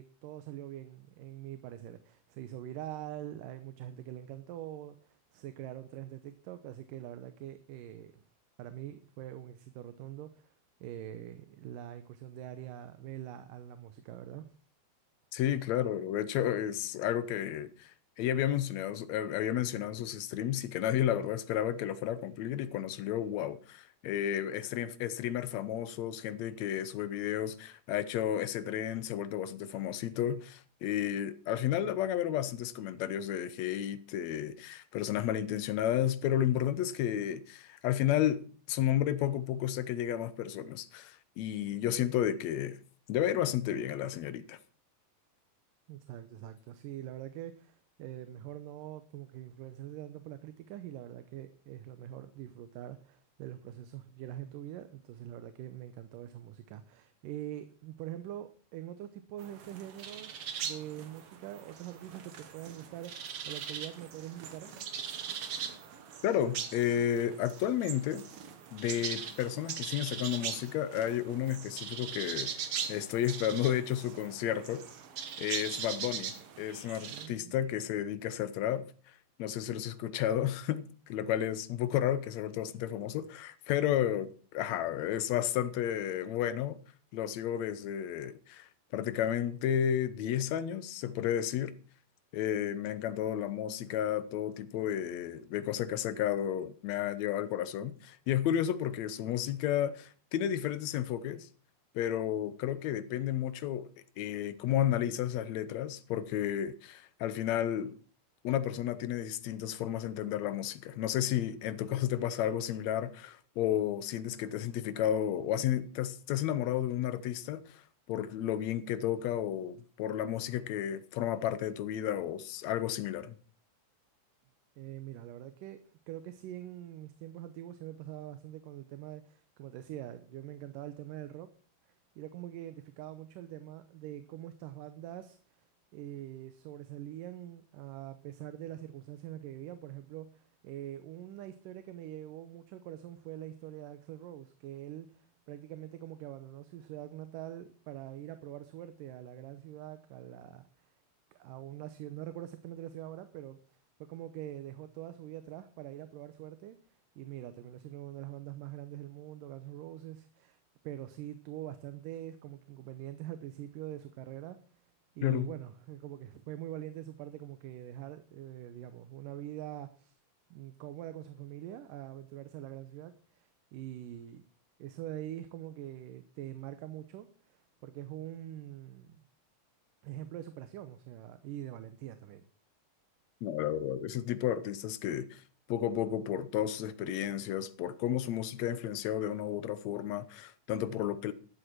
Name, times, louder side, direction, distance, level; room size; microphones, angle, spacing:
voice 1, 0.0-8.2 8.6-10.6 10.8-14.5 45.9-64.7 77.1-77.6 124.8-125.8 126.1-131.5 132.2-135.6 135.9-150.9 151.3-153.8 154.1-156.8 157.2-160.6 160.8-164.8 165.2-170.1 170.5-174.4 174.8-179.2 180.0-182.5, right 12 dB, 80° right, 2.4 m, -44 dB
voice 2, 15.3-38.4 38.7-42.8 43.1-44.6 66.2-68.3 68.7-74.8 75.4-78.9 79.4-86.8 87.1-91.8 92.3-101.5 102.0-103.9 104.2-107.9 108.4-117.8 118.1-123.4 165.2-165.5 183.4-185.4 185.7-191.3, left 11 dB, 70° left, 1.7 m, -32 dB
sound 1, 59.4-77.3, right 7 dB, 55° right, 1.8 m, -41 dB
12.5 x 8.0 x 5.9 m
omnidirectional pair, 3.9 m